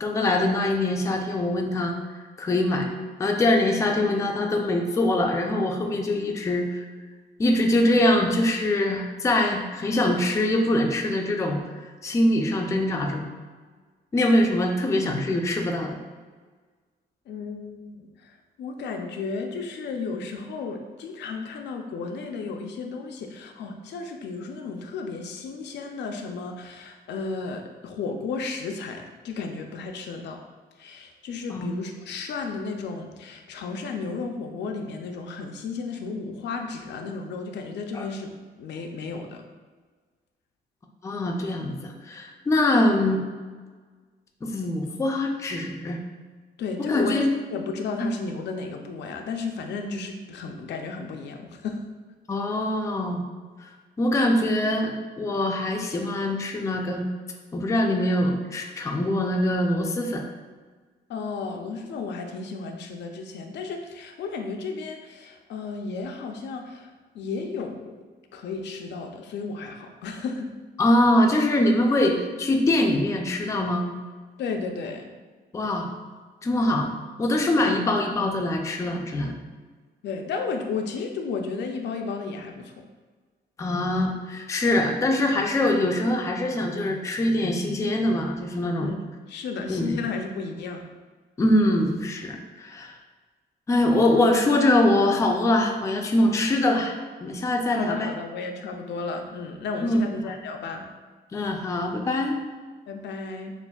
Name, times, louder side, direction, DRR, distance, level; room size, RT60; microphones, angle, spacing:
voice 1, 0.0-2.0 2.4-2.9 3.2-6.8 7.4-11.6 12.0-13.3 14.1-16.0 31.5-31.7 37.9-38.1 41.0-43.2 44.4-46.0 46.8-47.3 48.0-48.1 52.3-53.2 53.6-53.7 54.0-57.1 57.5-60.2 70.8-73.9 75.5-75.9 76.4-76.9 77.2-79.4 83.6-88.9 89.7-90.0 91.4-92.9 93.7-98.1 99.8-100.3 101.3-102.4, left 1 dB, 15° left, 2 dB, 0.3 m, -23 dB
voice 2, 17.3-30.4 30.8-38.3 38.6-39.4 46.6-51.8 61.1-68.0 68.3-70.5 74.4-75.1 80.0-82.9 88.8-89.0 89.3-90.8 97.7-100.9 102.9-103.5, left 4 dB, 80° left, 4 dB, 0.5 m, -33 dB
6.8 x 2.5 x 2.3 m, 1.4 s
wide cardioid pair, 175°, 18 cm